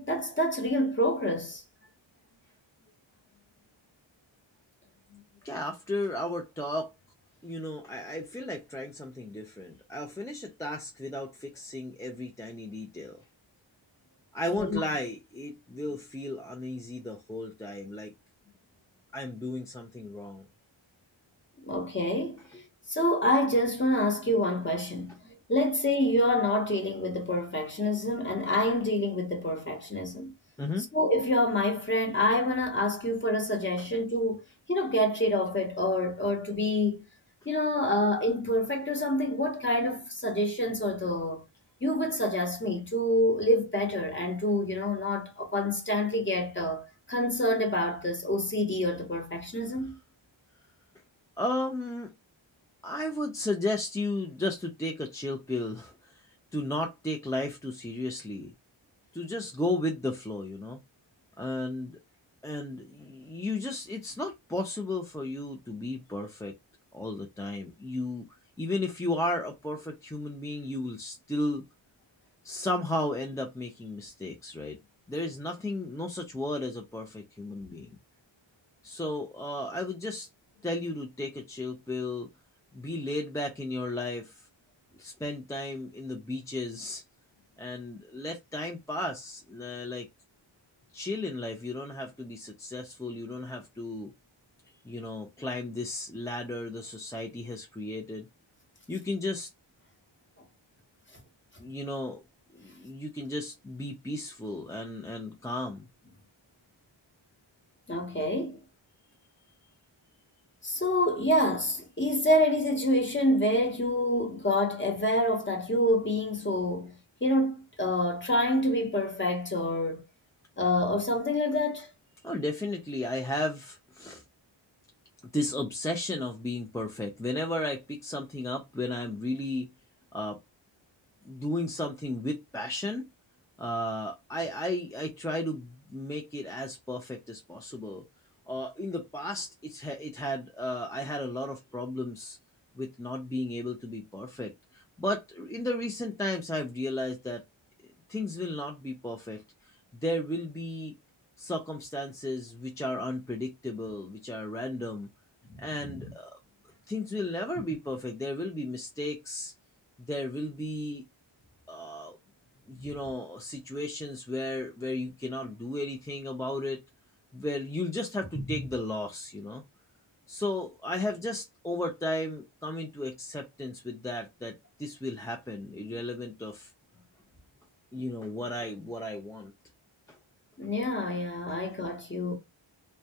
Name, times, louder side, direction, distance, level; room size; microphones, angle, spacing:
voice 1, 0.0-1.6 14.5-14.8 21.6-22.4 22.9-25.1 25.5-30.3 30.9-34.4 34.7-37.0 37.5-41.4 41.8-50.0 107.9-108.6 110.6-120.0 120.6-121.9 180.6-182.3, left 1 dB, 25° left, 0.8 m, -27 dB
voice 2, 5.4-6.9 7.4-13.2 14.3-18.1 19.1-20.4 22.5-22.6 30.6-30.9 51.4-52.1 52.8-56.1 56.5-58.5 59.1-60.8 61.4-62.0 62.4-66.5 66.9-68.3 68.6-71.6 72.4-74.8 75.1-78.0 78.8-80.3 80.6-82.3 82.7-84.5 85.0-87.0 87.6-90.1 90.9-94.1 94.8-98.3 98.9-99.5 101.6-102.2 102.5-105.9 122.2-124.2 125.3-129.7 130.1-130.4 131.2-133.1 133.6-138.0 138.5-142.4 142.7-147.4 148.1-150.9 151.4-155.1 155.6-156.4 156.9-159.5 160.0-161.0 161.7-162.2 162.7-166.8 167.3-169.6 170.3-176.7 177.9-179.5 180.1-180.2, left 1 dB, 5° left, 0.3 m, -34 dB
2.2 x 2.2 x 2.7 m
wide cardioid pair, 70°, 49 cm